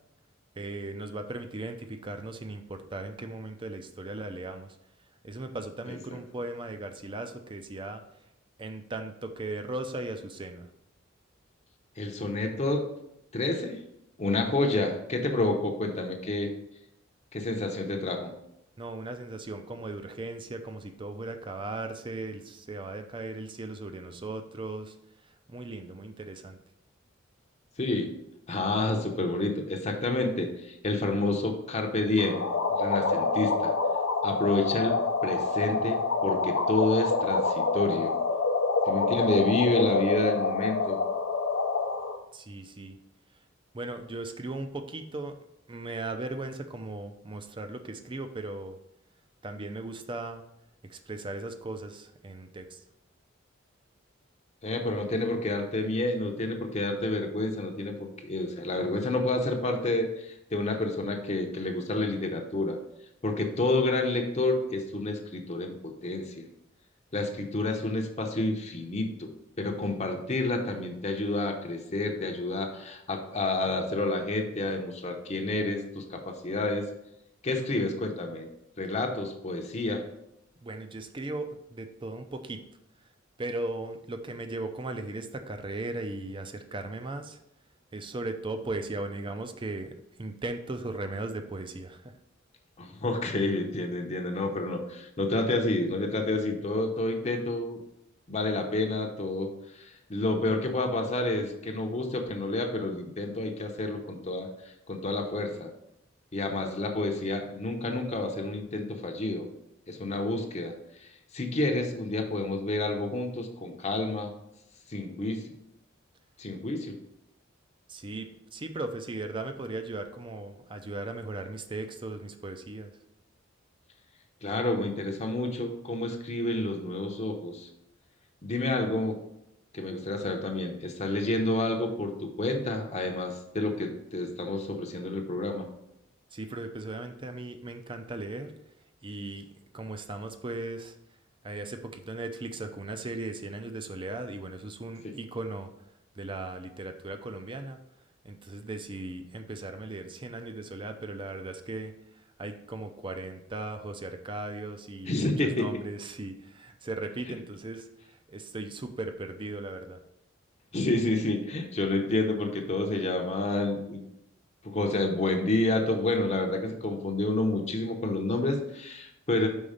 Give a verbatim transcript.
eh, nos va a permitir identificarnos sin importar en qué momento de la historia la leamos. Eso me pasó también con un Exacto. poema de Garcilaso que decía, en tanto que de rosa y azucena. El soneto trece, una joya. ¿Qué te provocó? Cuéntame, ¿qué, qué sensación te trajo? No, una sensación como de urgencia, como si todo fuera a acabarse, el- se va a caer el cielo sobre nosotros. Muy lindo, muy interesante. Sí, ah, súper bonito. Exactamente, el famoso Carpe Diem, renacentista. Aprovecha el presente porque todo es transitorio. ¿Sí me entiende? Vive la vida del momento. Sí, sí. Bueno, yo escribo un poquito, me da vergüenza como mostrar lo que escribo, pero también me gusta expresar esas cosas en texto. Eh, pero no tiene por qué darte miedo, no tiene por qué darte vergüenza, no tiene por qué, o sea, la vergüenza no puede ser parte de, de una persona que, que le gusta la literatura, porque todo gran lector es un escritor en potencia. La escritura es un espacio infinito, pero compartirla también te ayuda a crecer, te ayuda a, a- a dárselo a la gente, a demostrar quién eres, tus capacidades. ¿Qué escribes? Cuéntame. Relatos, poesía. Bueno, yo escribo de todo un poquito, pero lo que me llevó como a elegir esta carrera y acercarme más es sobre todo poesía, bueno, digamos que intentos o remedios de poesía. Ok, entiendo, entiendo, no, pero no, no trate así, no te trate así, todo, todo intento vale la pena, todo, lo peor que pueda pasar es que no guste o que no lea, pero el intento hay que hacerlo con toda, con toda la fuerza. Y además la poesía nunca, nunca va a ser un intento fallido, es una búsqueda. Si quieres, un día podemos ver algo juntos, con calma, sin juicio, sin juicio. Sí, sí, profe, sí, de verdad me podría ayudar como a ayudar a mejorar mis textos, mis poesías. Claro, me interesa mucho cómo escriben los nuevos ojos. Dime algo que me gustaría saber también. ¿Estás leyendo algo por tu cuenta, además de lo que te estamos ofreciendo en el programa? Sí, profe, pues obviamente a mí me encanta leer y como estamos pues, ahí hace poquito Netflix sacó una serie de Cien años de soledad y bueno, eso es un Sí. icono de la literatura colombiana, entonces decidí empezarme a leer Cien años de soledad, pero la verdad es que hay como cuarenta José Arcadios y muchos nombres y se repite, entonces estoy súper perdido, la verdad. Sí, sí, sí, yo lo entiendo porque todos se llaman, o sea, buen día, to- bueno, la verdad que se confunde uno muchísimo con los nombres, pero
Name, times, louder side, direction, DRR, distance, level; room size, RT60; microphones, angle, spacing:
voice 1, 0.6-4.8 5.2-8.0 8.6-10.7 18.8-25.0 25.2-26.6 42.3-43.0 43.7-45.3 45.7-48.8 49.4-50.4 50.9-52.8 80.6-82.6 83.4-87.4 87.9-92.1 117.9-122.9 136.3-138.5 139.0-139.5 139.7-140.9 141.4-145.7 146.2-147.8 148.2-151.9 152.4-160.0, right 2 dB, 25° right, 8 dB, 0.5 m, -37 dB
voice 2, 5.9-6.2 12.0-12.9 13.3-13.8 14.2-16.5 17.3-18.3 27.8-28.1 28.5-33.7 34.2-38.1 38.9-41.0 54.6-62.8 63.2-66.4 67.1-69.3 69.6-76.8 77.4-78.5 78.8-80.0 92.8-97.8 98.3-105.7 106.3-109.5 109.9-114.3 114.9-115.5 116.4-116.9 124.4-127.7 128.4-129.2 129.7-135.7 145.0-145.1 155.1-155.7 160.7-164.0 164.6-169.5, left 2 dB, 35° left, 3 dB, 0.7 m, -29 dB
sound 1, 32.2-42.2, left 4 dB, 80° left, 0.6 m, -27 dB
5.4 x 4.0 x 5.0 m, 0.81 s
head